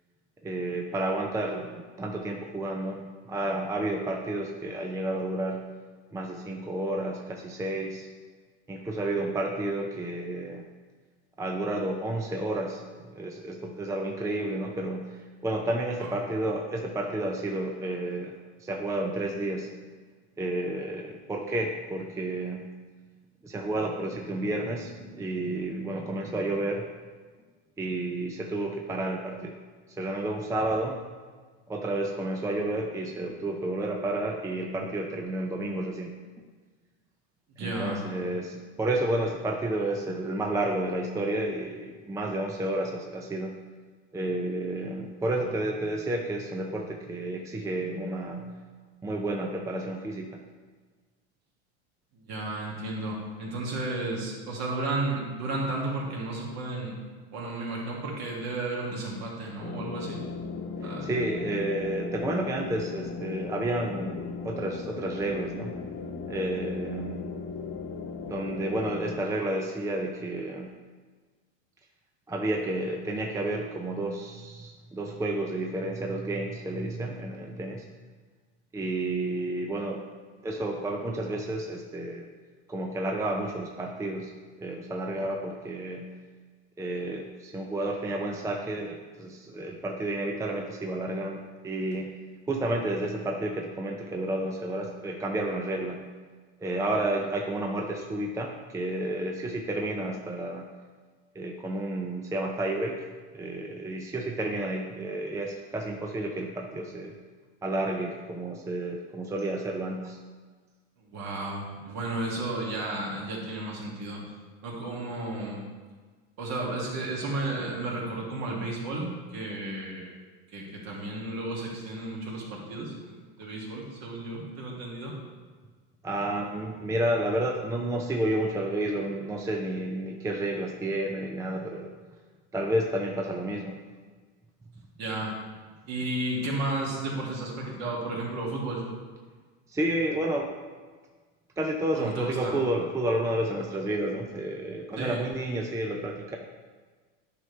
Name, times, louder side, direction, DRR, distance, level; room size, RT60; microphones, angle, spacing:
voice 1, 0.4-5.7 6.1-8.1 8.7-10.6 11.4-18.3 18.6-19.7 20.4-22.7 23.4-26.9 27.8-29.6 30.0-31.0 31.7-36.2 37.6-43.6 44.1-48.5 49.0-50.3 60.8-65.7 66.3-67.3 68.3-70.7 72.3-77.8 78.7-80.1 80.4-82.3 82.7-84.3 84.6-86.1 86.8-92.1 92.5-96.0 96.6-100.7 101.3-103.1 103.3-107.2 107.6-110.2 126.0-131.9 132.5-133.7 139.7-140.5 141.6-146.4, right 1 dB, 10° right, 1 dB, 0.5 m, -31 dB
voice 2, 37.6-38.0 52.1-57.0 57.3-60.2 60.8-61.3 111.0-114.2 114.6-115.6 116.4-120.1 120.5-125.2 135.0-135.3 135.9-138.8 141.9-142.5 145.0-145.2, right 2 dB, 50° right, -2 dB, 2.2 m, -33 dB
sound 1, 59.6-69.2, left 4 dB, 35° left, 1.1 m, -37 dB
9.5 x 5.4 x 3.3 m, 1.4 s
hypercardioid pair, 100°, 34 cm